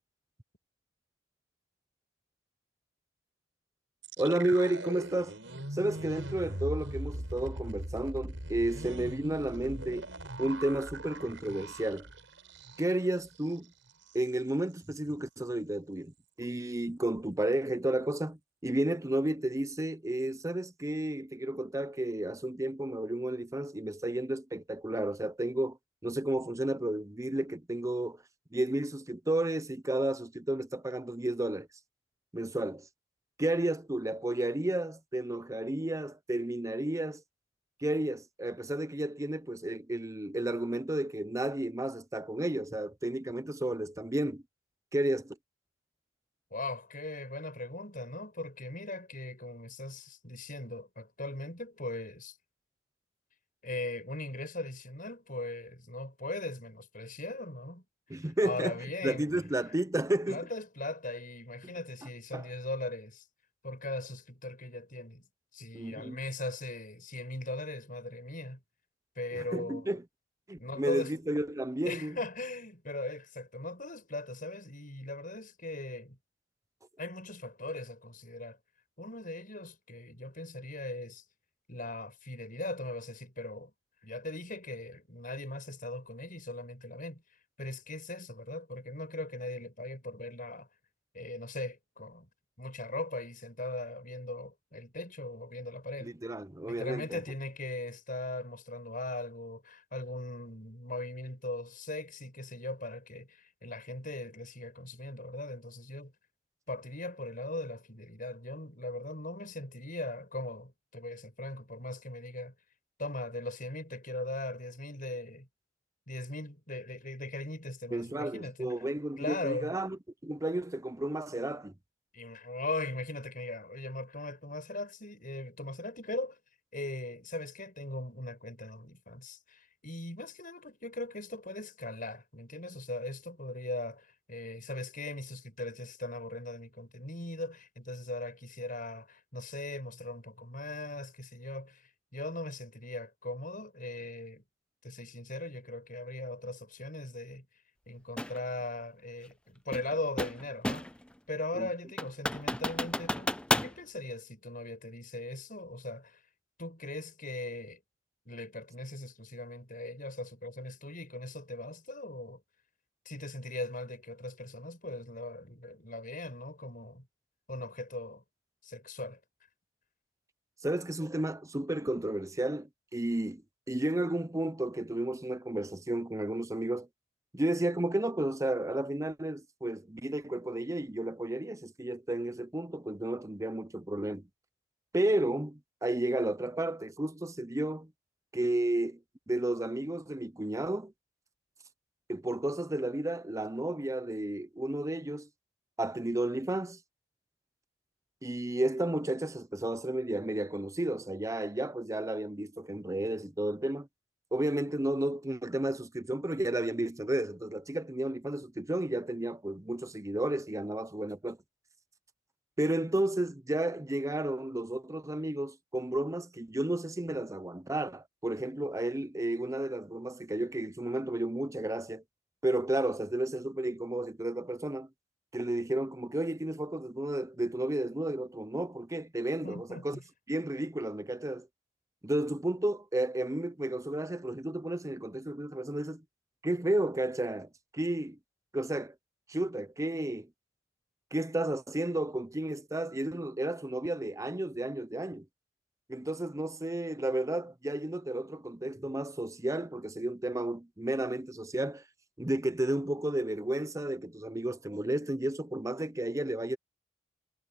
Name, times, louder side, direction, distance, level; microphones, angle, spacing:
sound 1, 4.0-13.1 13.4-13.5 13.9-14.3, right 1 dB, 90° right, 5.8 m, -40 dB
voice 1, 4.2-5.3 5.7-10.1 10.4-12.1 12.8-13.7 14.1-25.8 26.0-28.2 28.5-31.7 32.3-32.9 33.4-37.2 37.8-44.4 44.9-45.4 58.1-58.7 59.0-60.4 62.3-62.5 65.7-66.2 69.3-70.0 70.5-72.2 96.0-97.2 117.9-121.7 151.5-151.7 170.6-173.4 173.7-176.9 177.3-184.3 184.9-187.9 188.3-189.0 189.3-190.9 192.1-195.3 195.8-196.8 198.2-203.9 204.3-211.4 212.6-222.0 222.4-224.9 225.3-230.0 230.3-231.5 232.0-236.0 236.4-237.5 237.7-238.2 238.5-238.9 239.3-240.3 241.1-245.2 245.9-251.8 252.2-256.6, right 1 dB, 15° right, 0.8 m, -32 dB
voice 2, 46.5-52.4 53.6-57.8 58.1-59.3 60.3-63.2 63.6-65.3 65.5-68.6 69.2-70.0 70.6-71.1 71.8-76.2 77.0-78.6 79.0-81.2 81.7-83.7 84.0-87.2 87.6-90.7 91.1-92.3 92.6-96.1 96.6-106.1 106.7-112.5 113.0-115.5 116.1-118.7 119.2-119.7 122.1-126.4 126.7-144.4 144.8-147.5 147.9-150.9 151.3-156.2 156.6-157.8 158.3-162.4 163.0-167.1 167.5-168.2 168.6-169.2 229.4-230.0, left 2 dB, 45° left, 7.8 m, -39 dB
sound 2, 148.2-148.4 149.7-151.0 151.4-151.5 152.0-153.7, left 1 dB, 5° left, 0.5 m, -32 dB
head